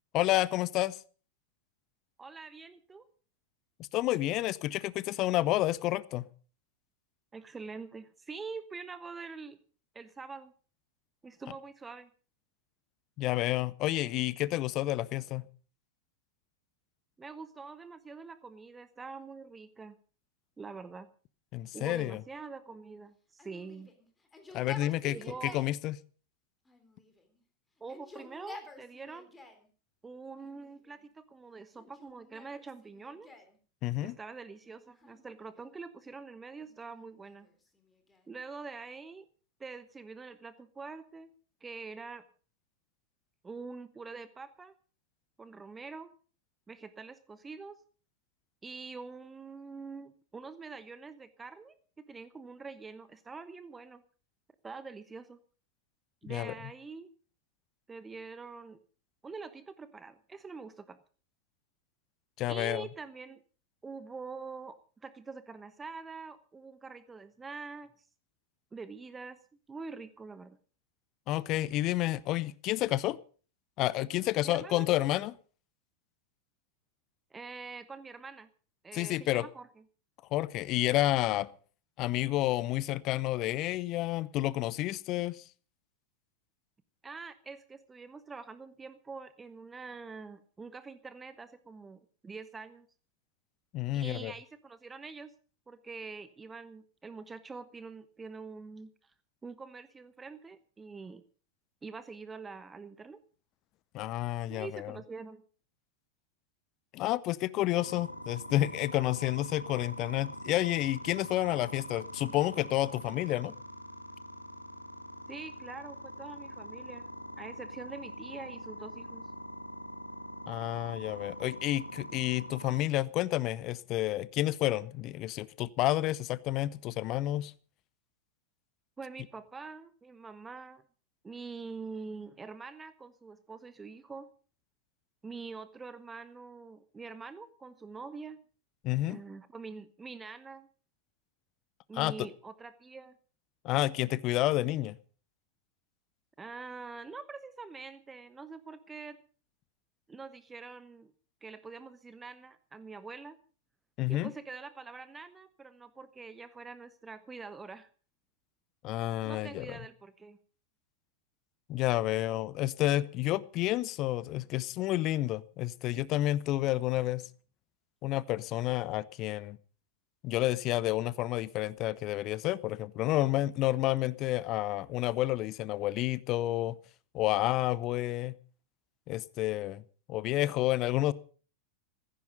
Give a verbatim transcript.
Hola, ¿cómo estás? Hola, bien, ¿y tú? Estoy muy bien, escuché que fuiste a una boda, ¿es correcto? Excelente. Sí, fui a una boda el, el sábado. Ah, Estuvo muy suave. ya veo. Oye, ¿y qué te gustó de la fiesta? Me gustó demasiado la comida, estaba muy rica, la verdad. ¿En Hubo serio? demasiada comida. I'm Sí. leaving, and you'll A ver, never dime see qué, me qué again. Hubo, comiste. I'm leaving, and hubo you'll primero never te see me dieron again. I'm un leaving, platito como de and sopa, como you'll de crema de never see me champiñones. again. Ujú. Estaba deliciosa. I'm Hasta el crotón que le leaving, pusieron en medio and estaba muy you'll buena. never see me again. Luego de ahí te sirvieron el plato fuerte, que era un puré de papa con romero, vegetales cocidos y un, unos medallones de carne que tenían como un relleno. Estaba bien bueno, estaba delicioso. De Ya veo. ahí te dieron un elotito preparado. Eso no me gustó tanto. Ya Y veo. también hubo taquitos de carne asada, hubo un carrito de snacks, bebidas, muy rico, la verdad. Ok, y dime, oye, ¿quién se casó? Ah, ah, ¿quién se Mi casó con hermano, tu hermano? eh, con mi hermana, Sí, eh, sí, se llama pero Jorge. Jorge, ¿y era amigo muy cercano de ella? ¿Tú lo conociste? Ah, es que estuvimos trabajando un tiempo en una, un café internet hace como diez años Mm, ya y veo. ahí se conocieron ellos porque iban, el muchacho tiene un, tiene un, un comercio enfrente y iba seguido a la, al internet Ah, y ya ahí se veo. conocieron. Ah, pues qué curioso, este, eh, conociéndose por internet. Y oye, ¿y quiénes fueron a la fiesta? Supongo que toda tu familia, ¿no? Sí, claro, fue toda mi familia, a excepción de mi tía y sus dos hijos. Ah, ya veo. Oye, Y, y tu familia, cuéntame, este, ¿quiénes fueron? Di- si- ¿Tus padres exactamente, tus hermanos? Fue mi Y- papá, mi mamá, mi hermana con su esposo y su hijo, mi otro hermano, mi hermano con su novia, Ujú. eh, fue mi, mi nana, Ah, mi tú- otra tía. ah, ¿quién te cuidaba de niña? Ah, no precisamente, no sé por qué nos dijeron que le podíamos decir nana a mi abuela y pues Ujú. se quedó la palabra nana, pero no porque ella fuera nuestra cuidadora. No Ah, tengo ya idea veo. del por qué. Ya veo. Este, yo pienso, es que es muy lindo. Este, yo también tuve alguna vez una persona a quien yo le decía de una forma diferente a que debería ser. Por ejemplo, normal- normalmente a un abuelo le dicen abuelito o a abue, este, o viejo en algunos.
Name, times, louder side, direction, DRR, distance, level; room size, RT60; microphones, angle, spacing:
voice 1, 0.1-1.0 3.9-6.3 13.2-15.4 21.5-22.2 24.5-25.2 25.5-25.9 33.8-34.2 56.3-56.5 62.4-62.8 71.3-73.2 73.8-75.3 78.9-79.5 80.3-81.5 82.0-85.4 93.7-94.3 103.9-105.0 106.9-113.5 120.5-127.5 138.8-139.2 141.9-142.1 143.6-144.9 154.0-154.3 158.8-159.8 161.7-167.3 168.0-169.6 170.2-176.8 177.1-178.3 179.1-179.8 180.1-181.1, left 16 dB, 40° left, 20 dB, 0.7 m, -30 dB
voice 2, 2.2-3.0 7.3-9.6 9.9-10.5 11.2-12.1 17.2-20.0 20.6-21.1 21.7-23.9 25.1-25.6 27.8-29.3 30.0-33.3 34.0-37.5 38.3-39.2 39.6-41.3 41.6-42.3 43.4-44.7 45.4-46.1 46.7-47.8 48.6-54.0 54.6-55.4 56.2-57.1 57.9-58.8 59.2-61.0 62.5-63.4 63.8-68.1 68.7-69.4 69.7-70.6 74.4-74.9 77.3-78.5 78.8-79.7 87.0-92.9 93.9-95.3 95.7-99.1 99.4-101.2 101.8-103.2 104.5-105.4 115.3-117.1 117.3-119.3 129.0-130.8 131.2-134.3 135.2-138.4 139.1-140.7 141.9-143.1 146.4-149.2 150.1-151.1 151.4-153.4 154.1-157.9 159.2-160.4, right 4 dB, 15° right, 13 dB, 1.0 m, -45 dB
Yell, 23.4-25.8 26.7-27.4 27.8-29.7 30.4-31.1 31.8-33.6 34.9-35.8 36.6-38.4, left 2 dB, 10° left, 3.6 m, -51 dB
sound 1, 107.7-122.8, equal, 90° right, 2.1 m, -44 dB
15.5 x 15.0 x 5.2 m, 0.40 s
figure-of-eight pair, 90°, 0 cm